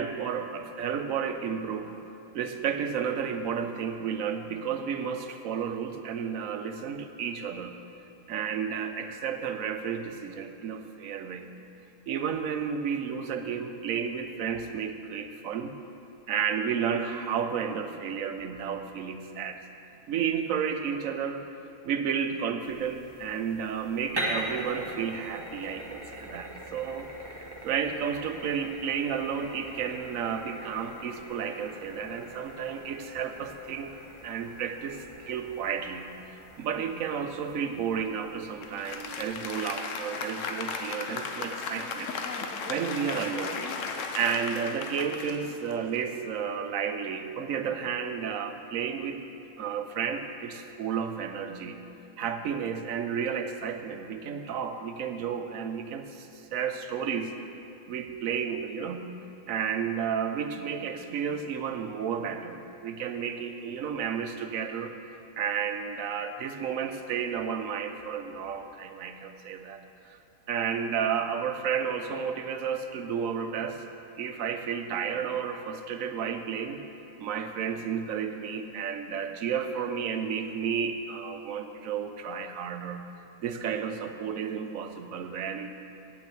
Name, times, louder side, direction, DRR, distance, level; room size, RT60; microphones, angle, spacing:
voice 1, 0.0-2.0 2.3-7.8 8.3-11.5 12.1-15.8 16.3-19.6 20.1-21.5 21.8-27.1 27.6-34.0 34.2-36.1 36.6-42.4 42.7-43.7 44.1-49.2 49.6-51.8 52.2-57.3 57.9-59.1 59.5-65.0 65.4-70.2 70.5-73.8 74.2-76.8 77.2-83.1 83.4-85.7, right 7 dB, 80° right, 7 dB, 1.1 m, -32 dB
sound 1, 22.6-39.6, right 1 dB, 20° right, 1.3 m, -42 dB
Applause, 38.6-46.2, left 4 dB, 70° left, 1.1 m, -35 dB
9.4 x 6.0 x 7.6 m, 2.8 s
omnidirectional pair, 1.4 m